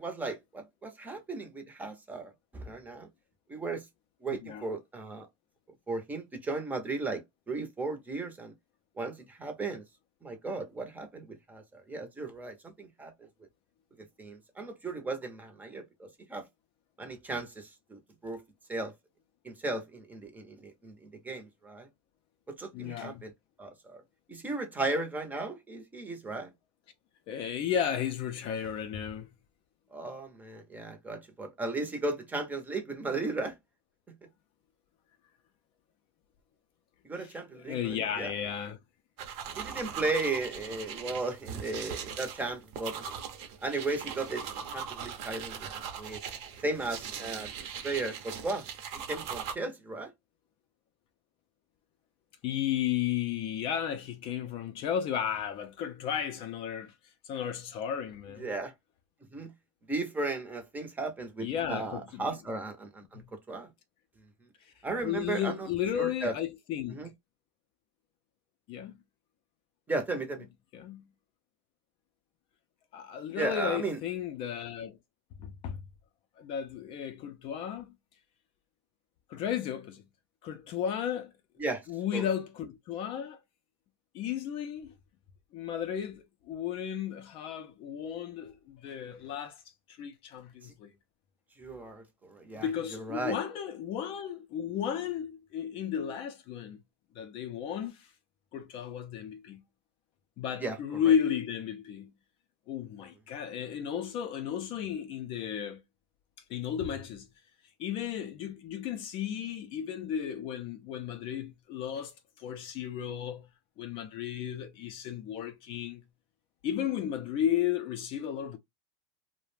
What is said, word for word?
was like, what what's happening with Hazard? I don't know. We were s- waiting Yeah. for uh for him to join Madrid like three four years, and once it happens, my God, what happened with Hazard? Yes, you're right. Something happens with with the teams. I'm not sure it was the manager because he have many chances to, to prove itself himself in in the in, in, the- in, in the games, right? But something Yeah. happened to Hazard. Is he retired right now? He's, he is, right? Uh, yeah, he's retired right now. Oh man, yeah, I got you. But at least he got the Champions League with Madrid, right? He got a Champions Uh, League, Madrid. yeah, Yeah, yeah. he didn't play uh, well in the in that champs, but anyways, he got the Champions League title with Madrid, same as uh, this player Courtois. He came from Chelsea, right? He, yeah, he came from Chelsea. Ah, but Courtois is another, it's another story, man. Yeah. hmm Different uh, things happens with Yeah, uh, Courtois- Hazard and, and, and Courtois. hmm I remember. I'm li- not sure literally, that. I Mhm. think. Yeah, Yeah, tell me, tell me. yeah. Uh, literally, Yeah, I I mean, think that that uh, Courtois, Courtois is the opposite. Courtois, yes, correct. without Courtois, easily Madrid wouldn't have won the last three Champions League You are correct. Yeah, you're because right. one, one, one in the last one that they won, Courtois was the M V P, but Yeah, correct. really the M V P. Oh my Mhm. god! A- And also, and also in, in the in all the matches, even you you can see even the when when Madrid lost four zero, when Madrid isn't working, even when Madrid received a lot of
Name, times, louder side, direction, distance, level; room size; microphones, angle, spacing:
voice 1, 0.0-3.1 3.5-3.9 4.2-5.3 5.9-8.5 9.0-9.8 10.2-13.3 14.2-16.5 17.0-18.4 18.7-18.9 19.4-21.9 22.6-23.3 23.6-24.0 24.3-26.5 29.9-33.6 37.0-38.3 39.6-43.1 43.6-46.2 46.6-48.7 49.1-50.1 58.4-58.7 59.3-59.5 59.9-63.2 63.5-63.7 64.8-65.7 66.0-66.3 66.9-67.1 69.9-70.4 73.4-74.0 81.6-82.3 90.6-90.7 91.6-93.4 100.6-101.0, right 3 dB, 10° right, 0.6 m, -36 dB
voice 2, 4.3-4.7 22.7-23.3 27.3-29.3 37.2-38.8 52.4-56.9 57.2-58.5 61.4-62.2 63.1-63.3 64.6-64.7 65.0-67.1 68.7-69.0 70.7-71.1 72.9-75.0 75.4-75.8 76.4-77.9 79.3-80.0 80.4-81.3 81.9-83.4 84.1-85.0 85.5-89.6 89.9-90.9 92.5-96.8 97.2-98.1 98.5-99.6 100.4-102.1 102.7-105.8 106.5-107.3 107.8-113.5 113.8-116.0 116.6-118.6, left 9 dB, 40° left, 0.4 m, -34 dB
sound 1, 39.2-49.5, right 7 dB, 50° right, 0.6 m, -40 dB
2.3 x 2.1 x 3.2 m
supercardioid pair, 140°, 14 cm